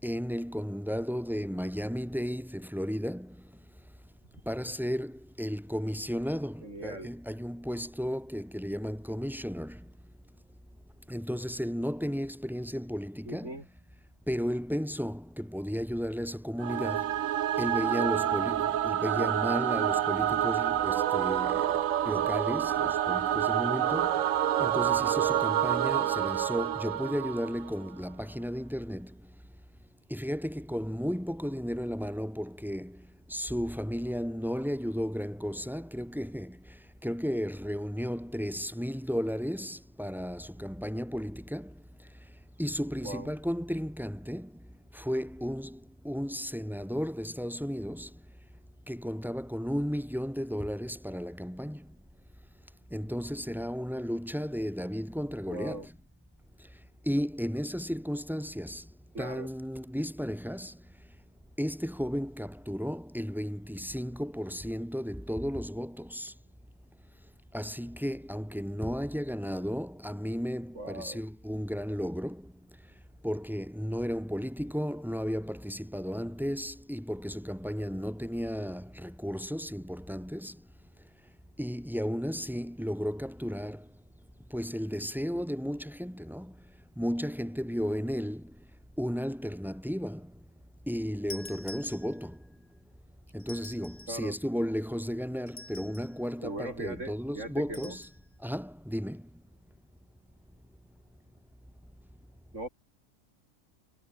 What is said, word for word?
en el condado de Miami-Dade, de Florida, para ser el comisionado. Genial. Hay un puesto que, que le llaman commissioner. Entonces él no tenía experiencia en política, uh-huh. pero él pensó que podía ayudarle a esa comunidad. Él veía, a los él veía mal a los políticos este, locales, los políticos del momento. Entonces hizo su campaña, se lanzó. Yo pude ayudarle con la página de internet. Y fíjate que con muy poco dinero en la mano, porque su familia no le ayudó gran cosa, creo que, creo que reunió tres mil dólares para su campaña política, y su principal wow. contrincante fue un, un senador de Estados Unidos que contaba con un millón de dólares para la campaña. Entonces era una lucha de David contra Goliat. Wow. Y en esas circunstancias tan disparejas, este joven capturó el veinticinco por ciento de todos los votos. Así que, aunque no haya ganado, a mí me pareció un gran logro, porque no era un político, no había participado antes y porque su campaña no tenía recursos importantes. Y, y aún así logró capturar pues el deseo de mucha gente, ¿no? Mucha gente vio en él una alternativa y le otorgaron su voto. Entonces digo, claro. sí estuvo lejos de ganar, pero una cuarta bueno, parte fíjate, de todos los votos... No. Ajá, dime. No,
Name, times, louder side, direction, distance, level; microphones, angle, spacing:
voice 1, 0.0-3.4 4.5-9.9 11.1-13.6 14.3-17.1 17.6-24.1 24.6-29.2 30.1-41.8 42.6-44.6 44.9-48.1 48.9-51.9 52.9-55.9 57.0-58.9 59.2-60.8 61.6-66.3 67.5-72.5 73.2-80.6 81.6-83.9 84.5-86.6 87.0-88.6 89.0-90.3 90.9-92.4 93.3-98.1 98.4-99.3, equal, ahead, 7.8 m, -34 dB
voice 2, 6.6-7.1 13.3-13.6 43.0-43.3 55.5-55.9 59.1-59.5 70.8-71.2 94.1-94.3 96.4-97.9 102.5-102.7, right 1 dB, 70° right, 6.9 m, -39 dB
Singing / Musical instrument, 16.6-27.9, right 11 dB, 85° right, 1.2 m, -28 dB
sound 1, 91.3-92.5 93.4-94.3 95.5-96.2 97.7-98.2, left 2 dB, 75° left, 5.5 m, -47 dB
omnidirectional pair, 1.3 m